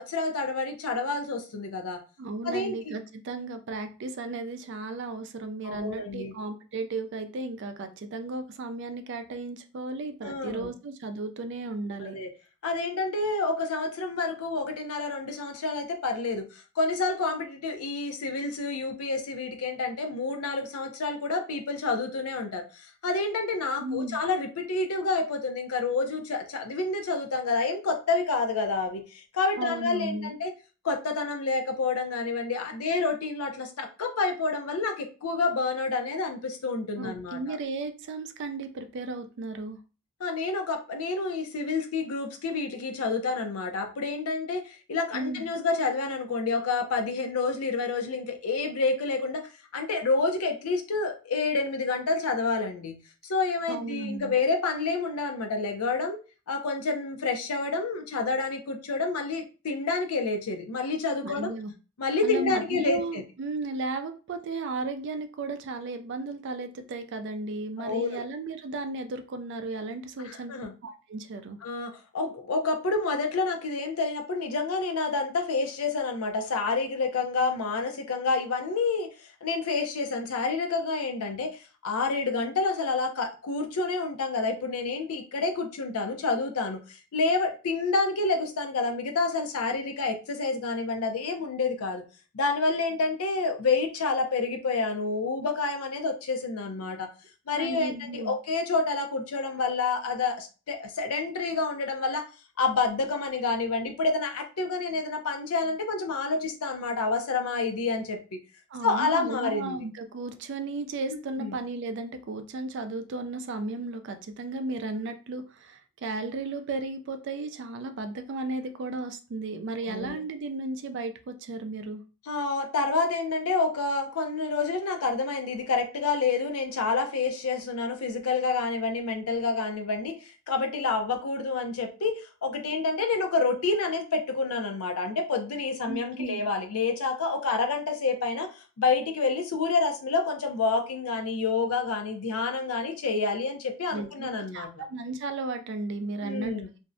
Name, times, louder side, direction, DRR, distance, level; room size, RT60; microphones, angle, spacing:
voice 1, 0.0-2.0 2.4-2.9 5.6-6.3 10.2-10.7 12.0-12.3 12.6-22.6 23.0-30.5 30.8-37.6 40.2-53.0 53.2-56.2 56.5-61.5 62.0-63.2 67.8-68.2 70.2-70.7 71.6-92.0 92.3-97.1 97.5-102.2 102.6-108.4 108.8-109.8 111.4-111.6 119.9-120.2 122.3-138.5 138.8-144.7 146.2-146.7, left 3 dB, 85° left, 4 dB, 0.5 m, -28 dB
voice 2, 2.2-12.2 23.8-24.2 29.6-30.3 37.0-39.8 45.1-45.4 53.7-54.4 61.2-61.7 62.2-70.5 70.8-71.6 97.5-98.3 108.7-122.0 135.9-136.4 143.9-146.5, right 3 dB, 55° right, 8 dB, 0.3 m, -35 dB
2.5 x 2.0 x 2.5 m, 0.34 s
head